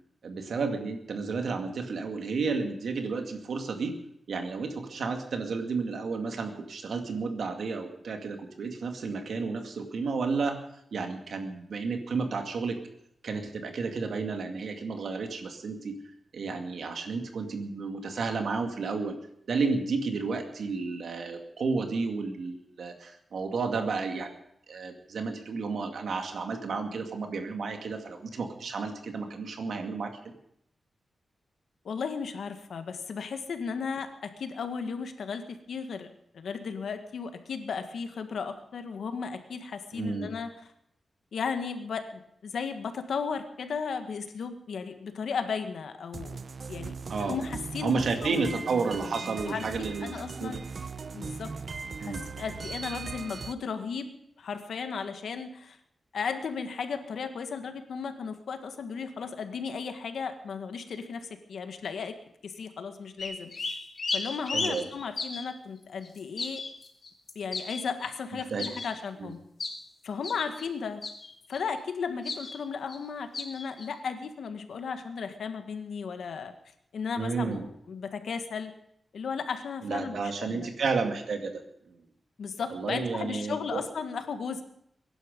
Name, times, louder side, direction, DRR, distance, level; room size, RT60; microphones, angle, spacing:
voice 1, 0.2-4.0 4.3-10.6 10.9-12.8 13.2-16.0 16.3-19.2 19.5-24.3 24.7-30.3 39.9-40.3 47.1-47.4 47.8-50.6 52.0-52.2 64.5-64.9 68.5-68.7 69.2-69.3 77.2-77.7 79.8-81.6 81.9-82.0 82.7-83.8, right 4 dB, 70° right, 5 dB, 2.2 m, -32 dB
voice 2, 31.8-36.1 36.3-40.5 41.3-46.4 46.7-48.6 49.4-50.6 51.1-51.5 52.0-55.8 56.1-62.2 62.4-63.5 64.1-66.6 67.3-69.4 70.0-71.1 71.5-76.5 76.9-78.7 79.1-80.7 82.4-84.6, left 5 dB, 85° left, 8 dB, 1.6 m, -35 dB
sound 1, 46.1-53.5, right 4 dB, 45° right, 0.6 m, -39 dB
sound 2, 63.2-65.4 66.0-68.1 68.6-68.9 69.6-69.8 70.2-70.7 71.0-71.6 72.3-72.6 72.9-73.0 73.3-73.9, left 3 dB, 40° left, 1.9 m, -34 dB
22.5 x 11.0 x 5.3 m, 0.73 s
wide cardioid pair, 155°, 0 cm